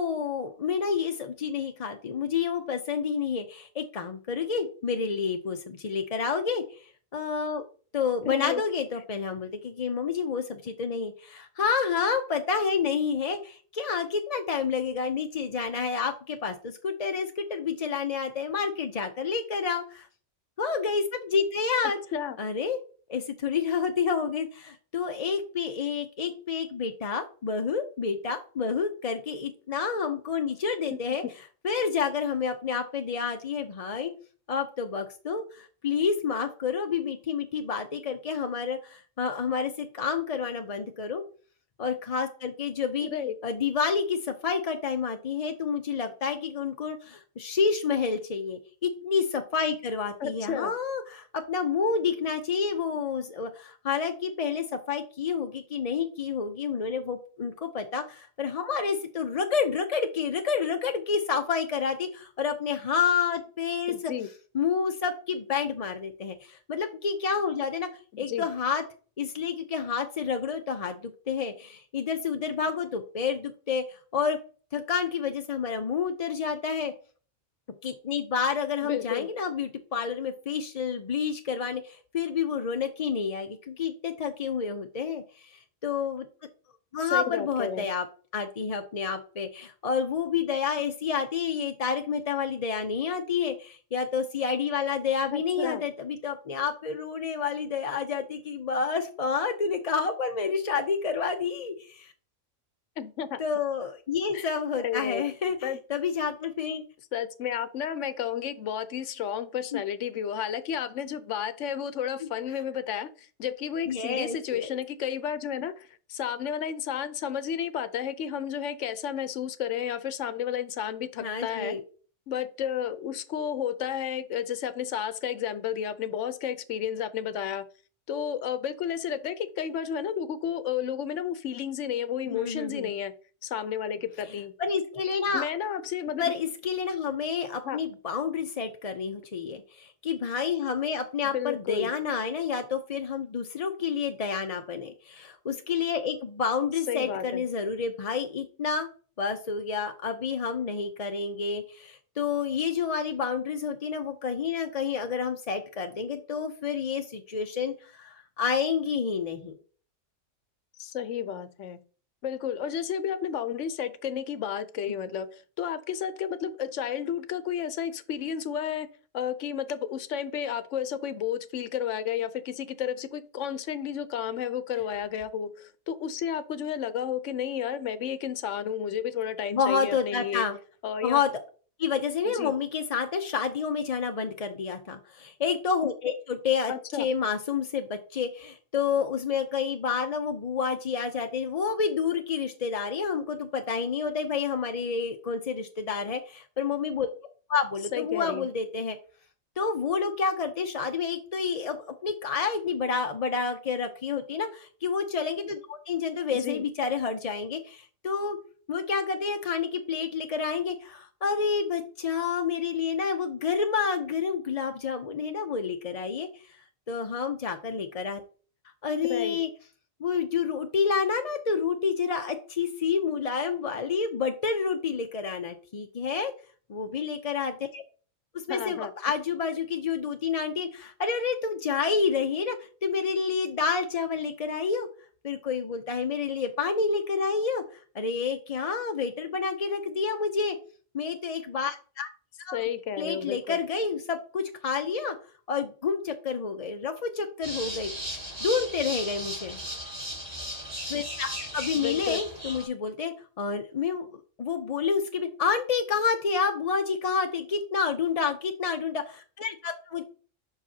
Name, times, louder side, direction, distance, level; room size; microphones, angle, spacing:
voice 1, 0.0-6.6 7.1-7.6 7.9-20.1 20.6-22.0 22.4-22.8 23.1-31.2 31.6-34.1 34.5-41.2 41.8-43.1 43.4-64.1 64.5-67.9 68.2-68.8 69.2-74.4 74.7-76.9 77.8-85.5 85.8-86.3 86.9-88.0 88.3-102.1 103.4-106.8 109.7-109.8 113.9-114.8 121.2-121.8 132.3-132.9 134.6-135.5 136.2-148.9 149.2-159.5 179.5-180.6 181.0-181.3 181.8-197.1 197.5-199.0 199.6-208.4 208.7-216.3 216.9-218.2 218.8-219.5 220.0-226.3 226.7-227.8 228.5-234.9 235.2-237.6 237.9-240.6 240.9-242.1 242.5-242.6 243.0-245.2 245.5-249.6 250.9-254.1 254.4-260.0, left 6 dB, 50° left, 0.4 m, -29 dB
voice 2, 8.2-8.6 22.1-22.4 30.9-31.0 43.0-43.3 50.2-50.7 63.9-64.3 68.1-68.4 78.8-79.3 87.1-87.9 95.3-95.8 103.0-103.4 104.3-104.5 104.8-105.2 105.6-105.8 107.1-121.8 122.3-127.6 128.1-133.1 133.4-134.5 135.3-136.3 137.6-137.8 141.3-141.9 146.9-147.4 160.8-161.8 162.2-168.9 169.1-180.4 180.8-181.2 182.2-182.5 186.7-187.1 197.9-198.5 206.3-206.6 219.1-219.4 228.5-228.9 242.5-243.6 251.7-252.2, left 9 dB, 70° left, 0.9 m, -32 dB
sound 1, 247.4-252.7, equal, 30° right, 2.3 m, -36 dB
7.4 x 5.7 x 2.7 m
omnidirectional pair, 1.4 m